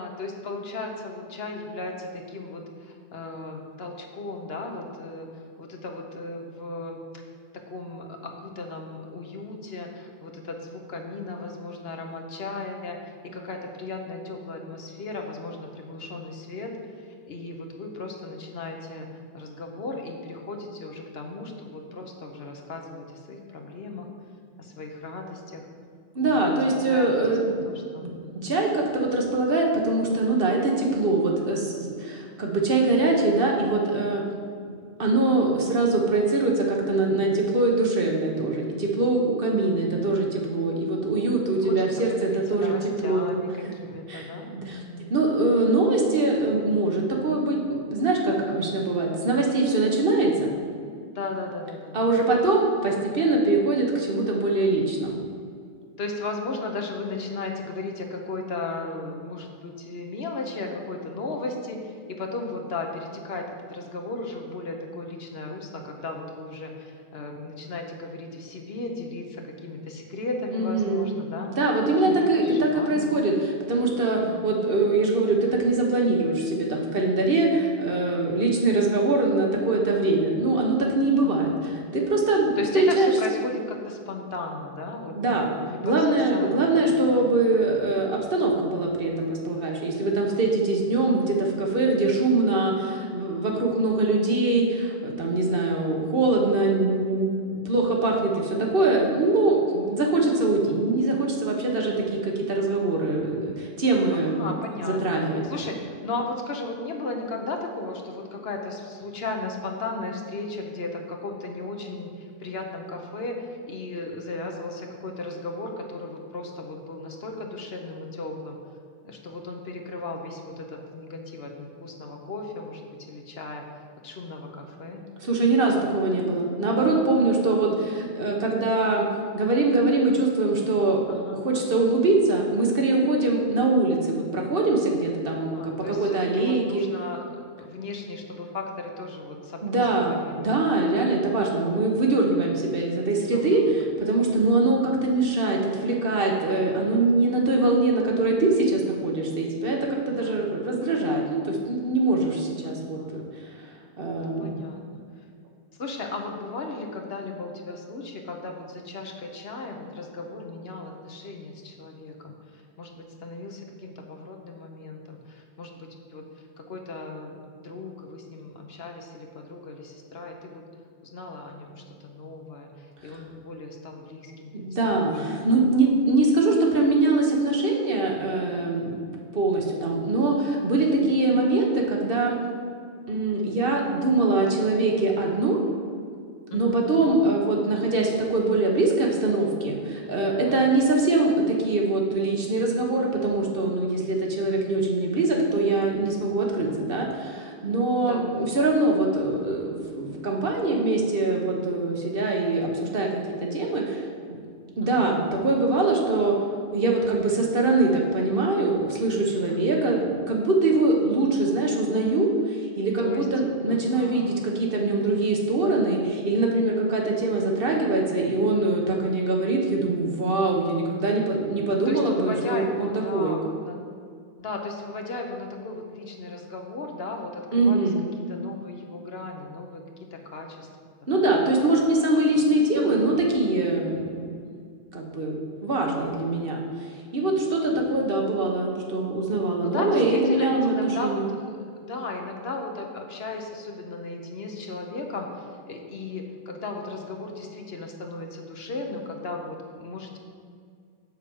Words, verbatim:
А, то есть, получается, вот чай является таким вот, э, толчком, да, вот, э, вот это вот, э, в таком окутанном уюте, вот этот звук камина, возможно, аромат чая и какая-то приятная теплая атмосфера, возможно, приглушенный свет. И вот вы просто начинаете разговор и переходите уже к тому, что вот просто уже рассказывать о своих проблемах, о своих радостях. Да, то есть, э, Расслабляетесь э, немножко. Мгм. чай как-то вот располагает, потому что, ну да, это тепло. Вот, э, с с как бы чай горячий, да, и вот, э, оно сразу проецируется как-то на на тепло и душевное тоже. И тепло у камина- это тоже тепло, и вот уют у тебя в Хочется сердце- это поделиться тоже тепло. новостями какими-то, да? Ну, э, новости, э, может такое быть. М, знаешь, как обычно бывает, с новостей всё начинается а Да-да-да-да-да-да. уже потом постепенно переходит к чему-то более личному. То есть, возможно, даже вы начинаете говорить о какой-то, может быть, э, мелочи, о какой-то новости, и потом вот, да, перетекает этот разговор уже в более такое личное русло, когда вот вы уже, э, начинаете говорить о себе, делиться какими-то секретами, Мгм. возможно, да, Да, вот именно какими-то так и так и переживаниями. происходит, потому что вот, э, я же говорю, ты так не запланируешь себе там в календаре, э, личный разговор на такое-то время. Ну, оно так не бывает. Ты просто То есть это всё встречаешься происходит как-то спонтанно, да, вот, Да, э, без главное главное, заранее. чтобы, э, обстановка была при этом располагающая. Если вы там встретитесь днем где-то в кафе, где шумно, в вокруг много людей, э, там, не знаю, холодно, н плохо пахнет и всё такое, ну, захочется уйти. Не захочется вообще даже такие какие-то разговоры, э, темы, Ага, м, понятно. затрагивать. Слушай, ну а вот скажи, вот не было никогда такого, что вот какая-то с случайная, спонтанная встреча где-то в каком-то не очень приятном кафе, и завязывался какой-то разговор, который вот просто вот был настолько душевным и тёплым, что вот он перекрывал весь вот этот негатив от невкусного кофе, может быть, или чая, от шумного кафе? Слушай, ни разу такого не было. Наоборот, помню, что вот, э, когда говорим говорим и чувствуем, что Ага. хочется углубиться, мы скорее уходим на улицы, вот проходимся где-то там А, к по то есть какой-то всё-таки вот аллейке. нужно, э, внешние, чтобы факторы тоже вот Да, сопутствовали да, этому. реально это важно. Мы выдёргиваем себя из этой среды, Ага. потому что, ну, оно как-то мешает, отвлекает, э, оно не на той волне, на которой ты сейчас находишься, и тебя это как-то даже р раздражает. Ну, то есть ты не можешь сейчас вот, э, Ну, эм понятно. Слушай, а вот бывали ли когда-либо у тебя случаи, когда вот за чашкой чая вот разговор менял отношения с человеком? Может быть, становился каким-то поворотным моментом? Может быть, вот какой-то друг, вы с ним общались, или подруга, или сестра, и ты вот узнала о нём что-то новое, и он вот более стал близким для Да, тебя? ну, не не скажу, что прям менялось отношение, эм, полностью там, но были такие моменты, когда, м, я думала о человеке одно, но Мгм. потом, э, вот находясь в такой более близкой обстановке, э, это не совсем такие вот личные разговоры, потому что, ну, если этот человек не очень мне близок, то я не смогу открыться, да. Но Да-да-да. всё равно вот, э, в в компании вместе вот, э, сидя и обсуждая какие-то темы, Мгм. да, такое бывало, что я вот как бы со стороны так понимаю, слышу человека, как будто его лучше, знаешь, узнаю или как То будто есть начинаю ага. видеть какие-то в нём другие стороны. Или, например, какая-то тема затрагивается, и он, э, так о ней говорит. Я думаю: "Вау, я никогда не под не То есть подумала бы, выводя что он его, такой". да, на да, то есть выводя его на такой вот личный разговор, да, вот открывались Мгм. какие-то новые его грани, новые какие-то качества, Ну да. да, то есть, может, не самые личные темы, но Здорово. такие, м, как бы важные для меня. И вот что-то такое, да, бывало, что узнавала Ну да, новое, и это действительно, меняло ведь моё иногда вот, отношение. э, да, иногда вот об общаясь, особенно наедине с человеком, э, и когда вот разговор действительно становится душевным, когда вы вот можете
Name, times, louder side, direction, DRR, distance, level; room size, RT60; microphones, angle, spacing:
voice 1, 0.0-5.3 5.6-7.0 7.7-13.0 13.3-16.7 17.0-19.1 19.3-24.1 24.6-25.6 26.2-26.6 26.9-28.5 33.1-33.2 38.6-39.2 41.6-45.1 48.6-48.9 51.1-52.0 56.0-63.4 63.7-71.5 72.0-73.3 74.2-74.6 81.2-81.9 82.6-86.0 86.3-87.1 92.6-92.8 104.1-105.8 106.0-118.6 119.0-123.6 124.0-125.1 127.2-127.9 131.1-131.8 135.5-139.6 140.0-140.4 141.1-141.2 143.3-143.7 144.7-144.8 150.1-150.7 152.6-152.7 153.0-153.3 154.2-155.0 155.8-162.3 162.8-166.2 166.6-170.6 171.0-175.1 178.7-179.1 186.5-187.2 190.5-190.7 198.0-198.5 204.8-205.1 209.5-209.7 213.0-213.3 213.7-214.4 220.5-221.4 221.9-223.8 224.4-227.9 228.3-229.8 230.1-230.7 231.0-231.2 232.3-233.2 233.9-234.7 237.3-237.9 239.6-250.2, left 3 dB, 70° left, 2 dB, 1.1 m, -36 dB
voice 2, 26.1-27.7 28.0-28.1 28.4-34.2 34.6-42.7 43.0-43.3 43.6-43.7 44.1-44.8 45.1-50.5 51.9-55.2 70.5-71.1 71.5-81.5 81.9-83.1 85.1-85.5 85.8-104.4 104.8-105.4 125.2-129.1 129.3-131.0 131.4-136.8 139.6-143.6 144.0-149.8 150.1-153.7 154.0-154.6 174.5-179.0 179.3-182.4 183.1-185.6 186.5-204.1 204.8-206.4 206.7-223.4 227.5-228.0 231.1-234.4 234.9-235.3 235.6-236.9 237.1-241.3, right 2 dB, 60° right, 0 dB, 1.3 m, -23 dB
6.3 x 5.0 x 6.9 m, 2.2 s
omnidirectional pair, 1.1 m